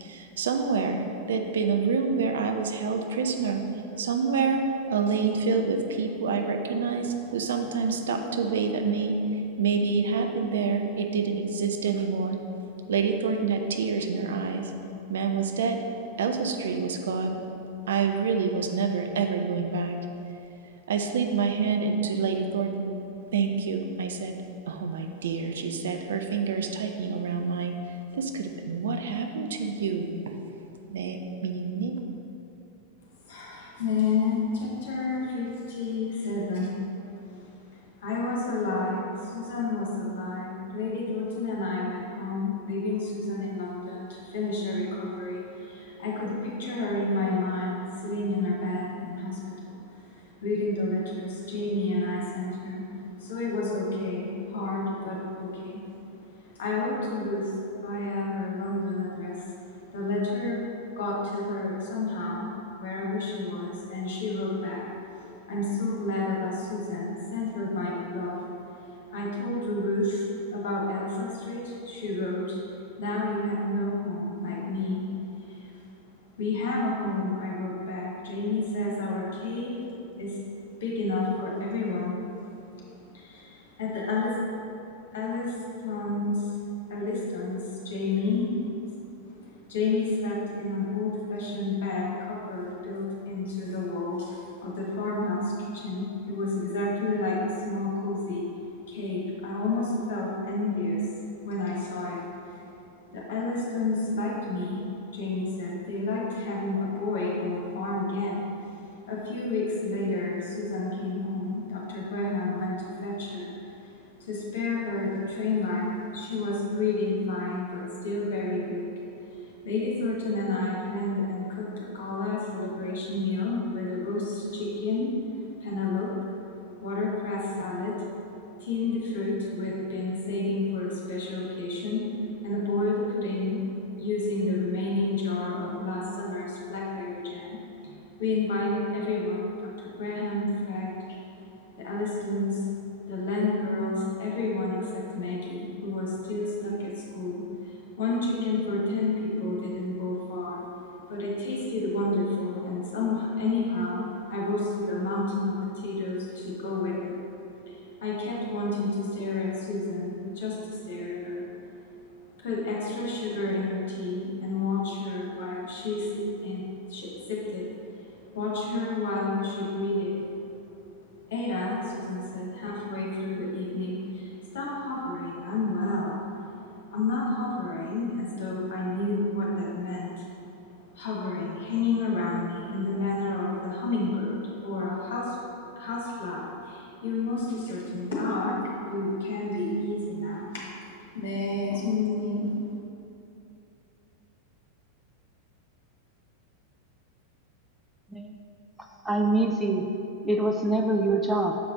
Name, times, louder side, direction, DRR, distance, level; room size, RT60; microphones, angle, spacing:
voice 1, 0.0-3.6 4.0-4.6 4.9-9.2 9.6-12.4 12.9-14.7 15.1-15.8 16.2-17.4 17.9-20.0 20.9-22.9 23.3-24.3 24.7-27.8 28.1-30.3 30.9-32.0, right 5 dB, 60° right, 5 dB, 0.5 m, -27 dB
voice 2, 33.2-36.9 37.2-37.7 38.0-55.8 56.3-60.6 61.0-62.5 62.8-64.9 65.1-72.6 73.0-75.0 75.4-75.7 76.4-79.8 80.2-80.4 80.8-82.2 83.1-84.3 84.9-86.6 86.9-88.8 89.2-98.5 98.9-101.0 101.4-102.2 102.4-102.6 103.1-104.8 105.1-113.9 114.2-118.9 119.3-125.1 125.6-126.1 126.8-128.0 128.6-132.1 132.4-133.6 134.0-141.2 141.8-142.6 143.1-150.7 151.1-157.2 157.7-161.5 162.4-170.4 171.3-176.2 176.9-180.2 180.9-185.4 185.7-190.7 191.1-192.5, left 2 dB, 60° left, -3 dB, 1.5 m, -30 dB
voice 3, 199.0-199.9 200.2-201.6, right 2 dB, 5° right, 2 dB, 0.4 m, -25 dB
6.8 x 4.8 x 3.9 m, 2.8 s
figure-of-eight pair, 90°, 0 cm